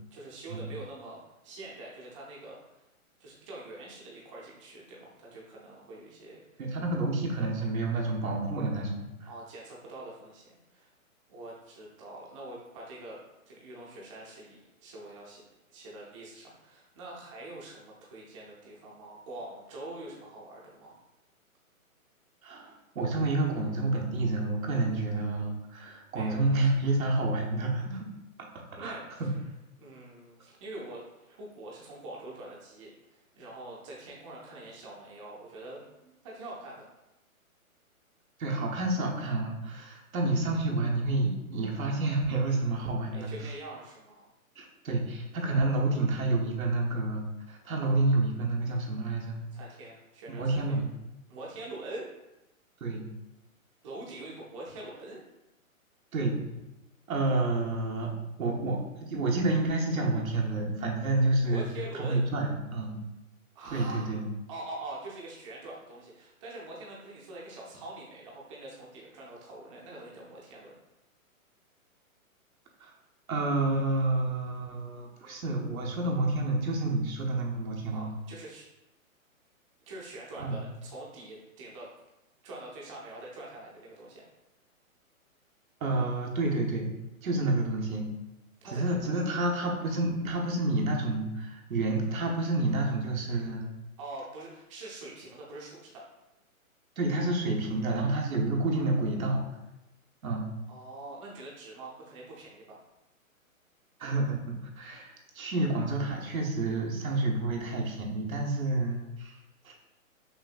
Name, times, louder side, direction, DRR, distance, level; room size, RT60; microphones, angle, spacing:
voice 1, 0.1-2.9 3.2-6.7 9.3-10.4 10.7-10.9 11.3-13.2 13.5-15.4 15.7-21.0 26.1-26.9 28.7-29.3 29.8-36.9 43.1-44.3 49.5-50.8 51.3-52.1 53.8-55.2 61.4-62.2 63.5-64.2 64.5-70.8 77.9-78.7 79.9-81.9 82.4-84.3 88.6-88.8 94.0-96.0 100.7-102.8, right 2 dB, 25° right, -4 dB, 0.6 m, -44 dB
voice 2, 6.6-9.0 22.4-28.0 28.8-29.3 38.4-43.3 44.6-49.4 50.3-50.8 52.8-53.0 56.1-56.4 57.1-58.1 58.4-61.6 61.9-63.0 63.7-64.2 72.8-72.9 73.3-78.1 80.4-80.6 85.8-86.9 87.2-88.0 88.7-93.6 97.0-99.4 100.2-100.5 104.0-109.4 109.6-109.7, right 2 dB, 75° right, 0 dB, 1.1 m, -29 dB
5.8 x 2.6 x 2.4 m, 0.94 s
hypercardioid pair, 150°, 42 cm